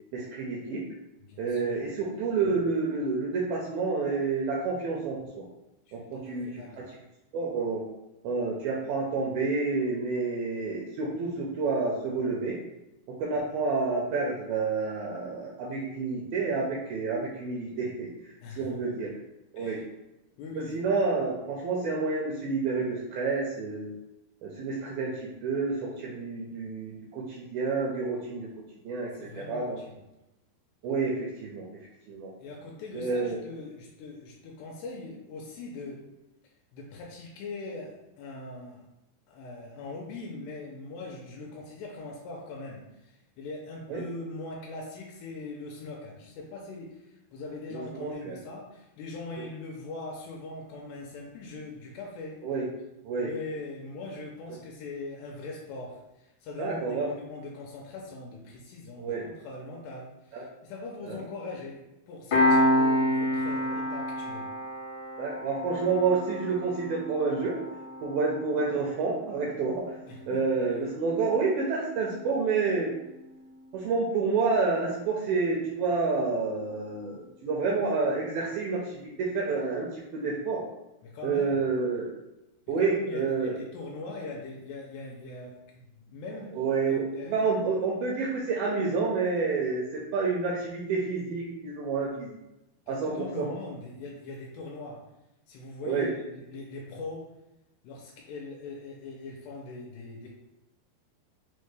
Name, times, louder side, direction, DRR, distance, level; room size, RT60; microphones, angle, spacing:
voice 1, 0.1-0.8 1.4-5.5 5.9-6.5 7.3-7.8 8.2-12.6 13.1-18.1 18.6-19.1 19.5-19.8 20.5-23.9 24.4-27.3 27.5-28.5 28.9-29.8 30.8-31.7 32.1-32.3 32.9-33.4 43.9-44.0 47.7-48.4 49.4-49.5 52.4-52.7 53.1-53.3 56.6-57.1 59.0-59.3 60.3-60.4 61.0-61.2 65.2-67.6 68.0-69.9 70.3-72.9 73.7-80.6 81.2-82.1 82.7-83.6 86.5-92.4 92.9-93.5 95.9-96.1, right 4 dB, 85° right, -3 dB, 2.1 m, -29 dB
voice 2, 1.2-1.9 5.9-6.9 18.4-19.1 19.6-19.8 20.4-20.8 29.2-30.1 32.4-36.1 36.7-38.8 39.3-52.4 53.2-64.5 70.1-70.6 81.0-81.7 82.7-86.5 86.9-87.7 92.9-95.0 95.5-97.3 97.8-100.3, left 3 dB, 85° left, -2 dB, 2.7 m, -41 dB
Piano, 62.3-73.4, left 1 dB, 70° left, 1.1 m, -30 dB
6.3 x 2.2 x 3.1 m, 0.92 s
omnidirectional pair, 4.8 m